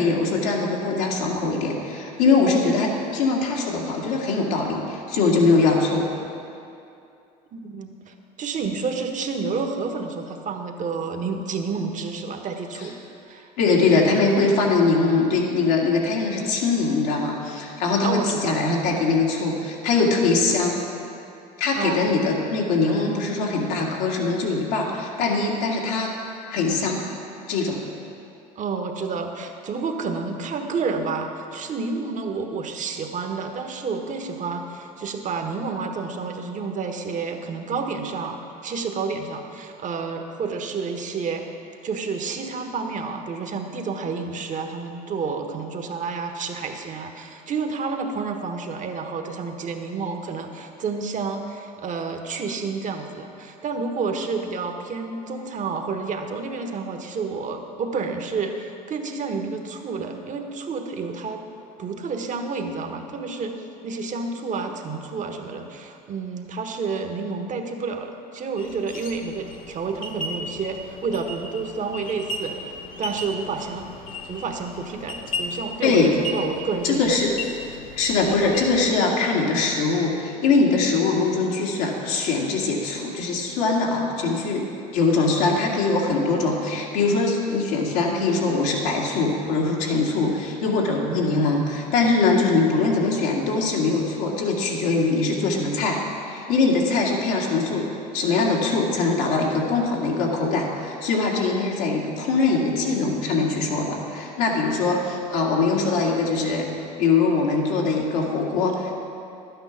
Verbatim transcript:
比如说这样子会更加爽口一点。因为我是觉得听到他说的话，我觉得很有道理，所以我就没有要错。嗯，就是你说是吃牛肉河粉的时候，他放那个柠挤柠檬汁是吧？代替醋。对的，对的，他们会放那个柠檬，对，那个那个，他用的是青柠，你知道吗？然后他会挤下来，然后代替那个醋，它又特别香。它给的你的那个柠檬不是说很大颗，可能就一半儿，但你但是它很香，这种。哦，我知道了，只不过可能看个人吧。就是柠檬呢，我我是喜欢的，但是我更喜欢就是把柠檬啊这种稍微就是用在一些可能糕点上，西式糕点上，呃，或者是一些就是西餐方面啊，比如说像地中海饮食啊，他们做可能做沙拉呀，吃海鲜啊，就用他们的烹饪方式，哎，然后在上面挤点柠檬，可能增香，呃，去腥这样子。但如果是比较偏中餐哦，或者亚洲那边的餐的话，其实我我本人是更倾向于那个醋的，因为醋它有它独特的香味，你知道吗？特别是那些香醋啊、陈醋啊什么的，嗯，它是柠檬代替不了的。其实我就觉得，因为每个调味它们可能有些味道，比如说都是酸味类似，但是无法相无法相互替代。比如像对我来说的话，我个人更这个喜欢醋。是是的，不是这个是要看你的食物，因为你的食物如果说你去选选这些醋，就是酸的啊，就去有一种酸，它可以有很多种，比如说你选酸，可以说我是白醋，或者说陈醋，又或者无味柠檬，但是呢，就是你不论怎么选都是没有错，这个取决于你是做什么菜，因为你的菜是配上什么醋，什么样的醋才能达到一个更好的一个口感，所以话这应该是在于一个烹饪一个技能上面去说的。那比如说，呃，我们又说到一个就是，比如我们做的一个火锅，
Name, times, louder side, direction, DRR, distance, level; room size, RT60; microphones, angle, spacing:
voice 1, 0.0-6.1 12.8-12.9 13.6-20.8 21.6-26.2 26.5-27.0 27.5-27.8 75.8-76.1 76.8-77.3 77.9-97.9 98.1-106.7 107.0-108.9, left 3 dB, 75° left, -2 dB, 2.2 m, -22 dB
voice 2, 7.5-13.0 13.3-13.5 18.0-18.6 21.7-22.1 27.7-27.8 28.5-41.5 41.8-61.4 61.8-63.6 63.8-72.7 73.0-73.9 74.3-77.2, right 4 dB, 40° right, 5 dB, 1.4 m, -30 dB
sound 1, 68.6-79.0, left 1 dB, 45° left, 1.4 m, -36 dB
12.0 x 9.1 x 5.9 m, 2.7 s
hypercardioid pair, 75°, 20 cm